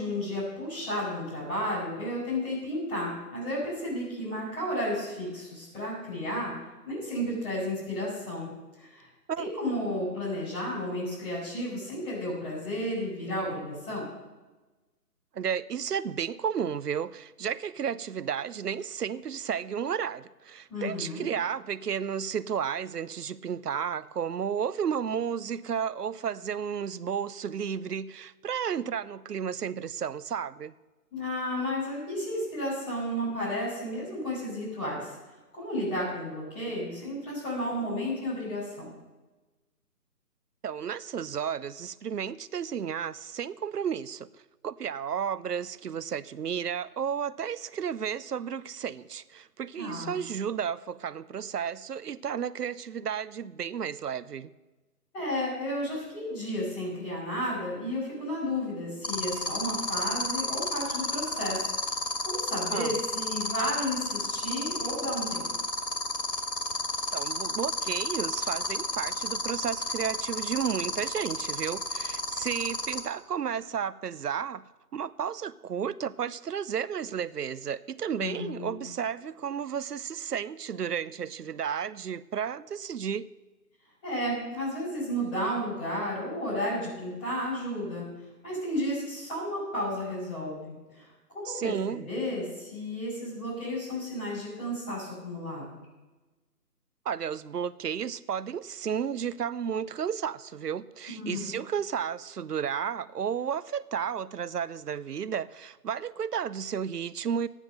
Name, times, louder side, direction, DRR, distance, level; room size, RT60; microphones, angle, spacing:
voice 1, 0.0-6.5 6.9-8.5 8.8-9.1 9.4-14.0 20.7-21.3 31.1-35.2 35.5-38.9 49.8-50.2 55.1-61.7 62.2-65.5 78.2-78.8 84.0-88.0 88.4-91.1 91.3-91.7 92.1-95.8 101.1-101.4, equal, 10° left, -11 dB, 5.7 m, -32 dB
voice 2, 15.3-30.7 40.6-44.3 44.6-54.5 62.7-63.0 67.1-74.6 74.9-83.3 91.4-92.1 97.1-107.5, right 8 dB, 75° right, 18 dB, 0.7 m, -32 dB
scroll matrix, 59.0-73.0, left 2 dB, 85° left, 2.5 m, -30 dB
13.0 x 10.0 x 6.6 m, 1.2 s
figure-of-eight pair, 165°, 48 cm